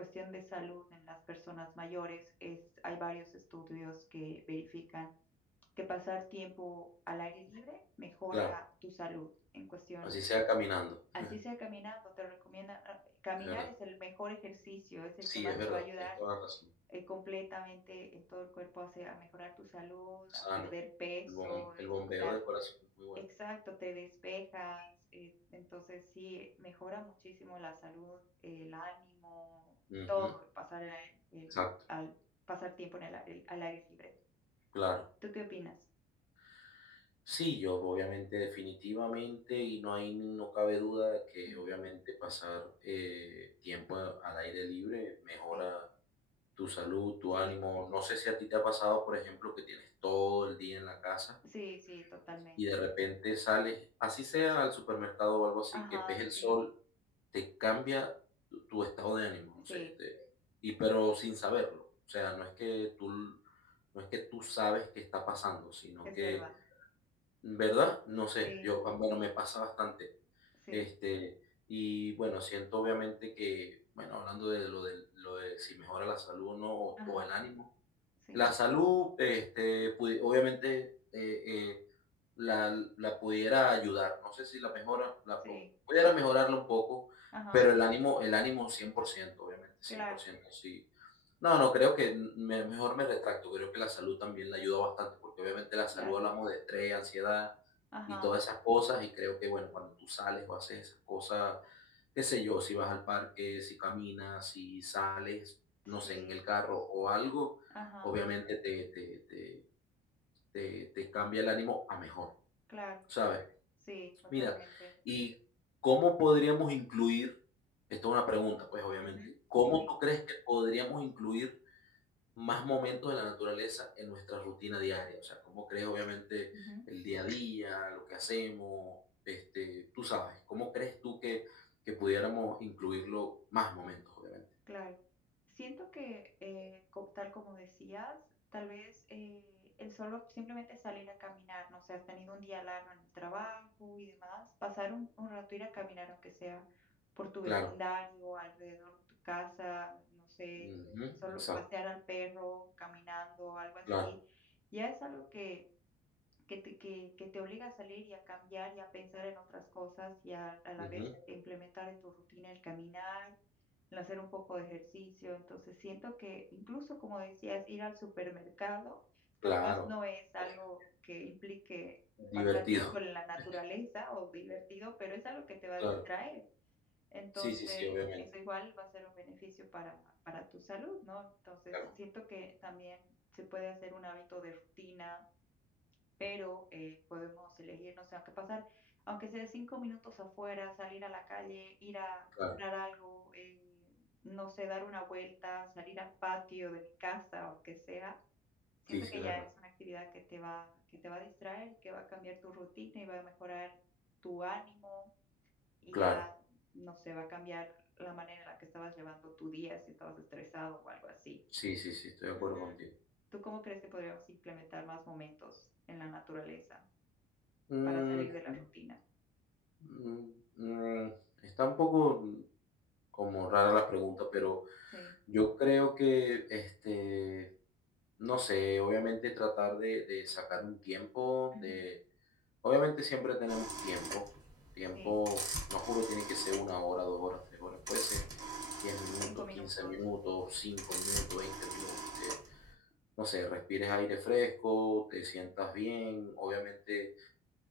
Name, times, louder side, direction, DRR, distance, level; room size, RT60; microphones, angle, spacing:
voice 1, 0.0-5.1 5.8-9.3 9.5-10.2 11.1-12.9 13.2-16.1 16.9-21.9 22.2-22.3 23.2-29.7 30.1-31.6 31.9-32.1 32.5-34.1 35.2-35.7 41.5-41.7 45.5-45.7 47.3-47.6 51.5-52.8 55.7-56.6 59.7-59.9 66.0-66.6 68.4-68.7 70.6-70.8 77.0-77.3 78.3-78.4 85.4-85.7 87.3-87.6 89.9-90.2 95.9-96.2 97.9-98.3 105.8-106.3 107.7-108.1 112.7-113.0 113.8-114.1 114.4-114.9 119.0-119.3 119.8-119.9 126.5-126.8 134.7-135.0 135.5-138.2 138.5-146.6 147.2-150.8 151.2-154.2 154.7-155.6 156.5-163.3 163.9-169.0 169.4-170.8 171.1-171.9 172.3-176.4 177.1-185.2 186.2-193.9 194.2-198.1 198.9-203.7 204.2-205.1 205.8-206.3 206.7-207.7 208.0-211.4 212.3-212.7 213.3-216.8 217.8-219.0 224.9-225.1 231.5-231.8 234.9-235.2 239.2-239.9 241.7-242.0, left 1 dB, 10° left, -1 dB, 0.8 m, -46 dB
voice 2, 10.0-11.0 13.4-13.5 15.2-15.8 16.2-16.6 20.3-20.7 21.4-22.7 23.0-23.2 29.9-30.3 31.5-31.7 34.7-35.0 36.4-37.0 37.3-45.9 46.6-51.3 52.6-55.8 56.1-56.7 57.3-58.1 58.7-59.6 60.0-60.1 60.6-61.8 62.1-63.3 63.9-66.4 67.4-70.1 70.7-71.3 71.7-73.7 74.0-77.6 78.3-80.9 81.1-81.7 82.4-85.6 85.9-89.9 90.6-91.1 91.4-95.1 95.4-97.5 98.2-101.9 102.2-105.5 105.9-107.5 108.0-109.6 110.5-112.3 113.1-113.4 114.3-115.3 115.8-117.3 118.0-119.2 119.5-121.5 122.4-128.9 129.3-134.4 147.5-147.7 150.6-151.6 153.9-154.1 160.8-161.1 169.4-169.8 172.2-172.9 175.8-176.0 177.3-178.2 181.7-181.9 192.4-192.5 198.9-199.3 205.9-206.2 211.5-212.9 217.7-218.6 219.9-220.3 220.6-221.1 221.6-222.4 223.2-227.5 228.2-231.9 232.6-234.2 234.8-235.4 235.7-238.6 238.8-239.3 239.5-242.7 243.2-247.3, left 4 dB, 65° left, 2 dB, 0.5 m, -35 dB
sound 1, 233.5-242.7, right 2 dB, 25° right, 0.7 m, -41 dB
2.4 x 2.2 x 2.3 m, 0.39 s
cardioid pair, 110°, 17 cm